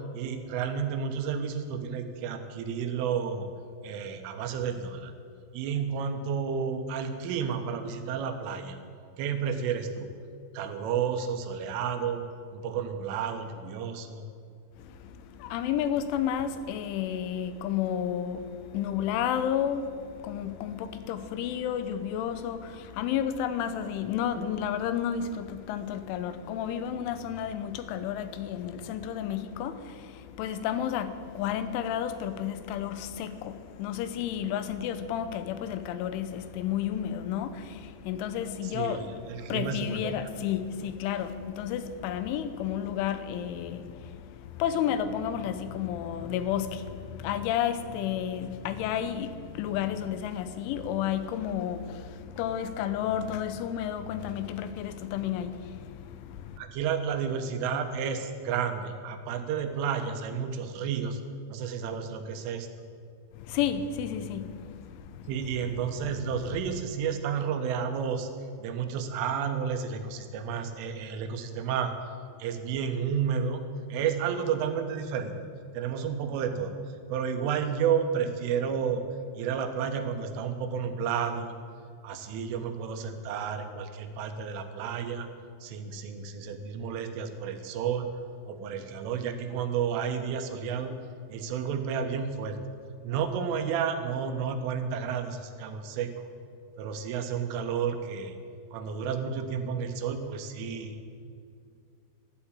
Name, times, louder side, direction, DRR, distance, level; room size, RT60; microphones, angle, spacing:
voice 1, 0.1-3.5 3.8-5.1 5.5-8.8 9.2-10.1 10.5-12.2 12.5-14.3 38.6-39.0 39.3-40.1 56.6-61.2 61.5-62.7 65.3-68.3 68.6-71.9 72.4-73.6 73.9-76.8 77.1-79.0 79.4-81.5 82.0-85.3 85.6-88.1 88.5-91.0 91.3-92.6 93.0-96.3 96.8-98.4 98.7-101.0, right 7 dB, 90° right, 7 dB, 3.7 m, -31 dB
voice 2, 14.7-56.6 63.3-65.3, left 9 dB, 85° left, 11 dB, 3.3 m, -32 dB
12.0 x 11.5 x 8.8 m, 2.3 s
omnidirectional pair, 5.5 m